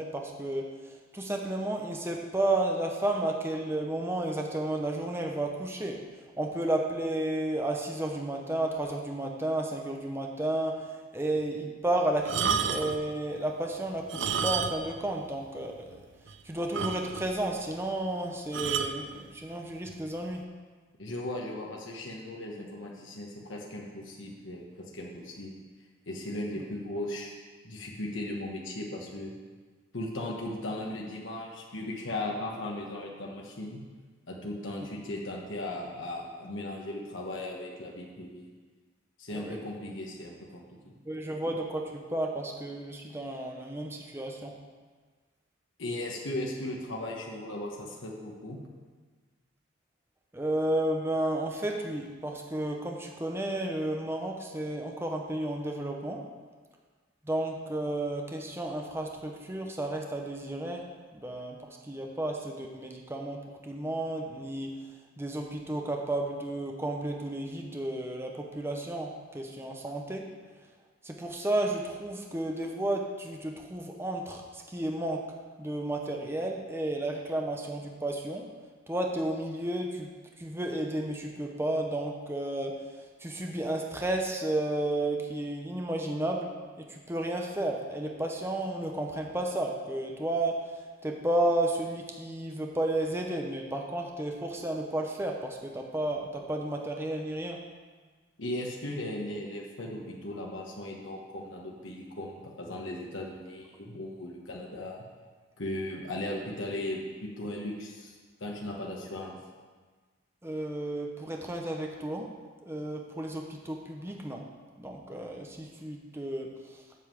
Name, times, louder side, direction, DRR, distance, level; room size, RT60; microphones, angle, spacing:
voice 1, 0.0-6.1 6.4-16.0 16.4-20.5 39.3-39.6 41.0-44.6 50.3-56.3 57.2-64.8 65.2-70.3 71.0-75.3 75.6-78.5 78.9-80.1 80.4-82.8 83.2-97.6 110.4-112.3 112.6-114.5 114.8-116.8, right 1 dB, 10° right, 1 dB, 0.7 m, -32 dB
sound 1, 12.2-13.1 14.0-15.0 15.3-15.4 15.9-16.0 16.3-16.4 16.7-17.4 18.5-19.0 19.8-20.1, right 6 dB, 65° right, 0.5 m, -30 dB
voice 2, 21.0-25.5 26.1-27.3 27.6-29.3 29.9-33.8 34.3-38.5 39.2-40.9 45.8-48.6 98.4-105.0 105.6-108.1 108.4-109.4, left 1 dB, 70° left, -1 dB, 1.3 m, -37 dB
8.2 x 5.5 x 7.8 m, 1.4 s
head